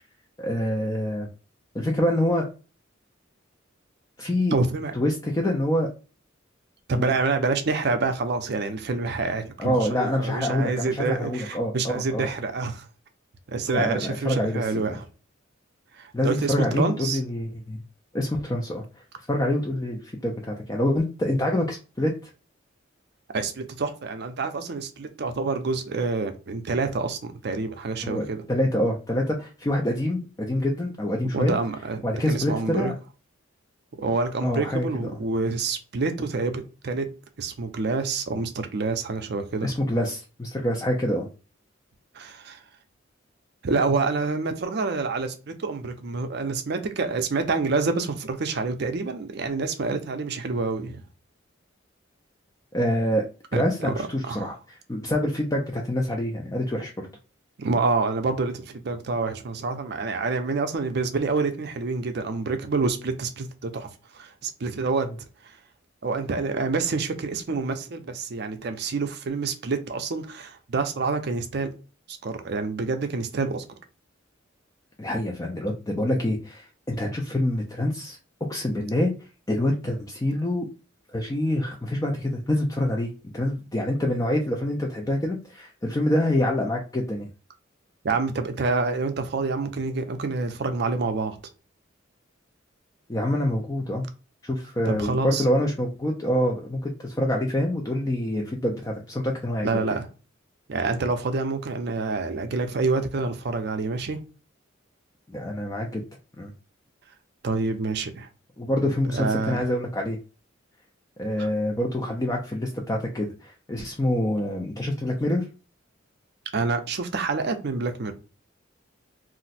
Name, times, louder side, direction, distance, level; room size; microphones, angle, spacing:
voice 1, 0.4-1.3 1.7-2.5 4.2-4.5 4.9-5.9 7.0-7.1 9.6-12.3 13.7-14.7 16.1-17.8 18.1-18.8 19.3-22.3 28.0-31.5 32.0-32.9 34.4-35.2 39.6-41.3 52.7-53.2 53.5-57.1 75.0-78.2 78.5-79.1 79.5-80.7 81.1-87.3 93.1-94.1 94.4-99.8 105.3-106.0 106.4-106.5 108.6-110.2 111.2-115.4, left 1 dB, 15° left, 0.4 m, -26 dB
voice 2, 4.5-4.9 6.9-12.9 13.5-15.0 16.0-17.2 23.3-28.4 31.2-32.9 34.0-37.1 37.4-39.7 42.1-42.6 43.6-51.0 53.5-54.5 57.6-63.9 64.1-65.1 66.0-71.7 72.1-73.6 76.0-76.1 88.0-91.4 94.9-95.4 99.6-100.1 100.7-104.2 107.4-108.3 109.1-109.6 111.4-111.5 116.5-118.1, right 3 dB, 55° right, 0.5 m, -27 dB
2.5 x 2.1 x 4.0 m
head